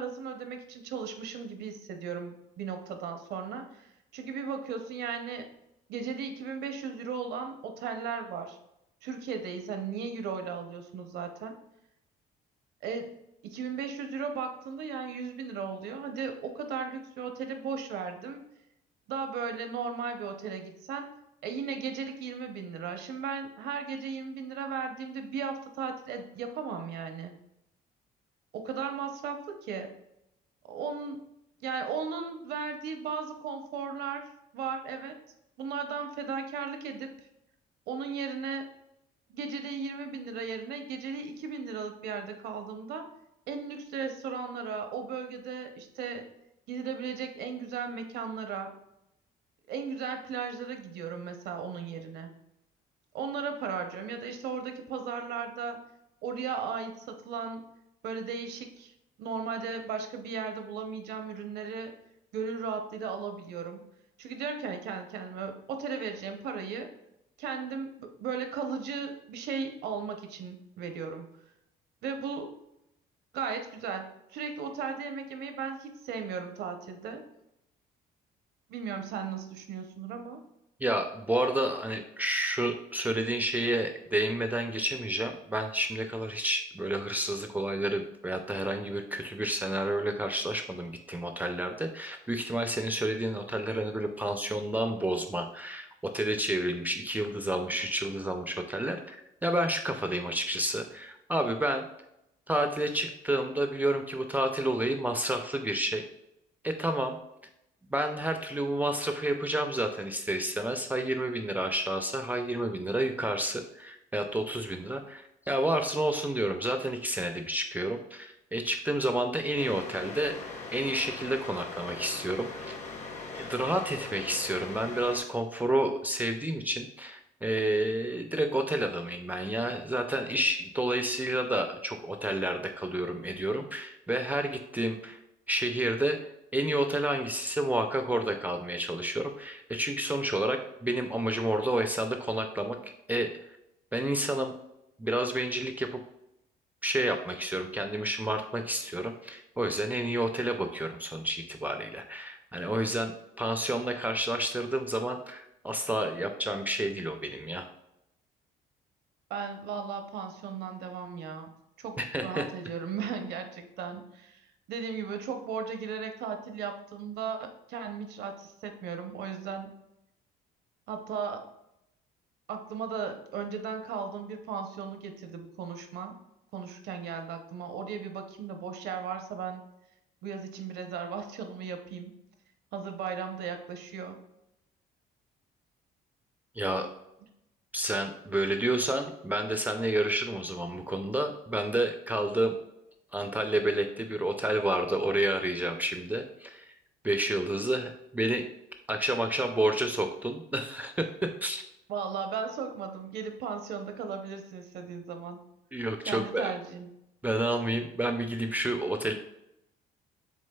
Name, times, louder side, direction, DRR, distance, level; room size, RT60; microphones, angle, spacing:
voice 1, 0.0-5.5 5.9-8.6 9.0-11.6 12.8-13.1 13.4-18.4 19.1-21.1 21.4-27.3 28.5-29.9 30.7-31.2 31.6-34.3 34.5-35.2 35.6-37.1 37.9-38.7 39.3-43.1 43.5-46.3 46.7-48.7 49.7-52.3 53.1-55.8 56.2-57.6 58.0-58.9 59.2-61.9 62.3-63.8 64.2-66.9 67.4-71.3 72.0-72.5 73.3-77.2 78.7-80.4 159.3-161.5 161.8-164.4 164.7-169.7 170.9-171.5 172.5-176.2 176.5-179.6 180.2-182.1 182.7-184.2 201.9-205.4 206.1-206.9, right 6 dB, 75° right, 6 dB, 0.7 m, -36 dB
voice 2, 80.8-95.9 96.1-99.2 99.4-101.8 102.5-106.0 106.6-107.2 107.9-122.7 123.3-135.2 135.5-136.2 136.5-142.8 143.1-143.3 143.9-144.5 145.0-146.0 146.8-153.1 153.4-157.7 162.0-162.5 186.6-186.9 187.7-192.6 193.1-196.7 197.0-198.4 198.9-201.6 205.7-206.5 207.2-209.1, right 1 dB, 10° right, 5 dB, 0.4 m, -30 dB
sound 1, 119.6-125.2, left 4 dB, 45° left, 0.9 m, -41 dB
6.3 x 3.6 x 2.2 m, 0.83 s
cardioid pair, 110°, 17 cm